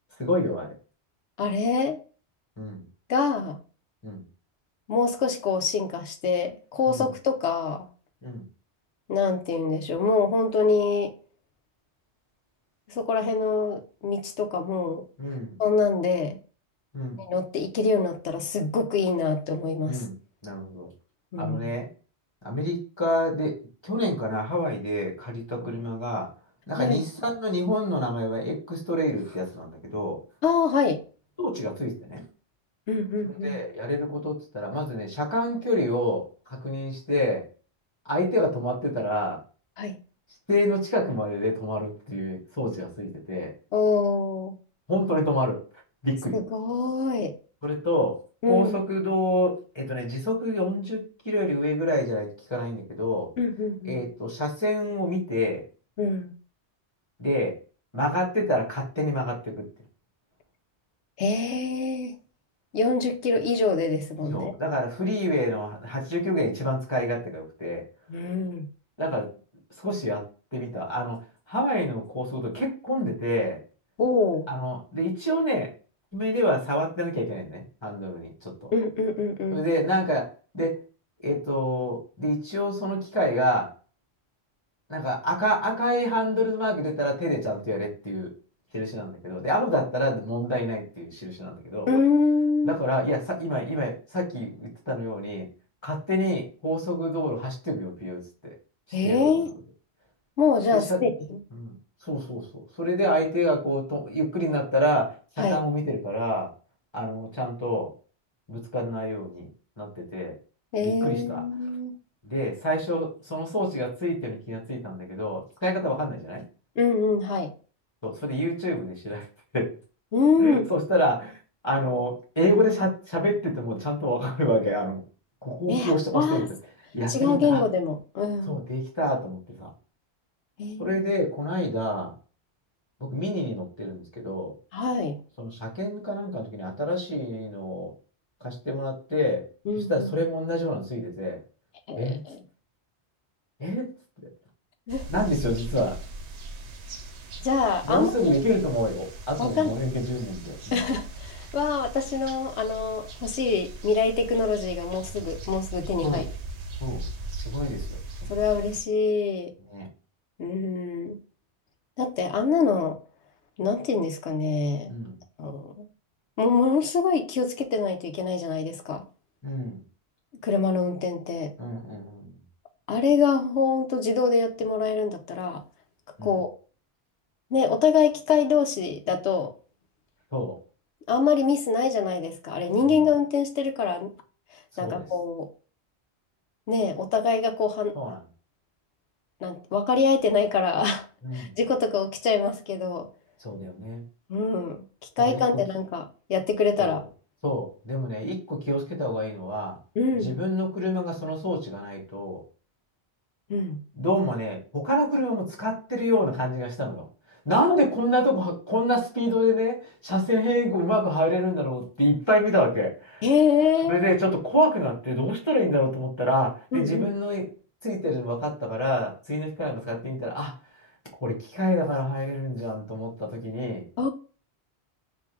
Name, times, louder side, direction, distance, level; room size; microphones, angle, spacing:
voice 1, 0.2-0.7 2.6-2.8 4.0-4.2 6.9-7.1 8.2-8.4 15.2-15.5 16.9-17.2 19.8-20.1 20.4-20.9 21.4-21.9 22.4-23.5 23.8-26.3 26.7-30.2 31.4-32.2 33.2-36.3 36.6-37.4 38.0-39.4 40.5-43.5 44.9-45.6 46.0-46.4 47.6-48.2 48.5-53.3 53.9-55.6 57.2-57.6 57.9-59.6 64.3-67.8 69.0-69.3 69.8-70.2 70.5-71.2 71.5-73.6 74.5-75.7 76.1-78.5 79.5-80.3 80.5-80.8 81.2-83.7 84.9-88.3 88.7-91.9 92.6-95.5 95.8-98.5 99.0-99.2 100.7-101.1 101.6-101.7 102.0-102.5 102.8-105.1 105.5-106.5 106.9-107.9 108.5-109.5 109.8-110.3 110.8-111.4 112.2-116.4 118.0-119.2 119.5-119.7 120.4-121.4 121.6-125.0 125.4-126.4 126.9-127.6 128.5-129.7 130.8-132.1 133.1-134.5 135.4-137.9 138.4-139.4 139.9-141.4 142.0-142.2 143.6-143.9 145.1-146.0 147.9-150.8 156.0-156.3 156.8-157.0 157.3-158.3 159.7-159.9 164.9-165.2 169.4-169.8 171.6-172.3 176.2-176.4 180.3-180.5 182.8-183.0 184.8-185.1 187.9-188.2 191.2-191.5 193.4-194.0 195.2-195.4 196.8-197.0 197.4-199.8 200.2-202.4 204.0-207.1 207.4-213.2 213.8-217.5 217.8-220.5 221.2-223.8, left 1 dB, 25° left, 1.4 m, -27 dB
voice 2, 1.4-2.0 3.1-3.6 4.9-7.9 9.1-11.1 12.9-15.0 15.6-16.4 17.2-20.0 21.3-21.7 25.6-25.7 26.8-27.0 30.4-31.0 32.9-33.6 39.8-40.0 43.7-44.5 46.3-47.3 48.4-48.8 53.4-54.0 56.0-56.3 61.2-62.1 62.7-64.5 68.1-68.7 74.0-74.5 78.7-79.6 91.9-92.8 98.9-99.5 100.4-101.4 105.4-105.6 110.7-111.9 116.8-117.5 120.1-120.6 125.7-126.5 127.1-128.6 130.6-131.0 134.7-135.2 139.7-140.1 141.9-142.4 144.9-145.1 147.4-148.3 149.4-149.7 150.7-156.2 158.3-159.5 160.4-161.2 162.0-163.0 163.6-164.9 165.4-165.8 166.4-169.0 170.4-171.5 172.9-175.6 176.2-176.5 177.5-179.5 181.1-184.1 184.8-185.5 186.7-188.0 189.4-191.0 191.3-193.1 194.3-194.8 195.2-196.0 196.3-197.0 200.0-200.4 203.5-203.8 207.7-207.9 213.2-214.1 216.7-217.1 224.0-224.1, left 5 dB, 90° left, 1.0 m, -25 dB
sound 1, 144.9-158.8, right 2 dB, 80° right, 0.9 m, -38 dB
3.5 x 2.7 x 4.4 m
omnidirectional pair, 1.1 m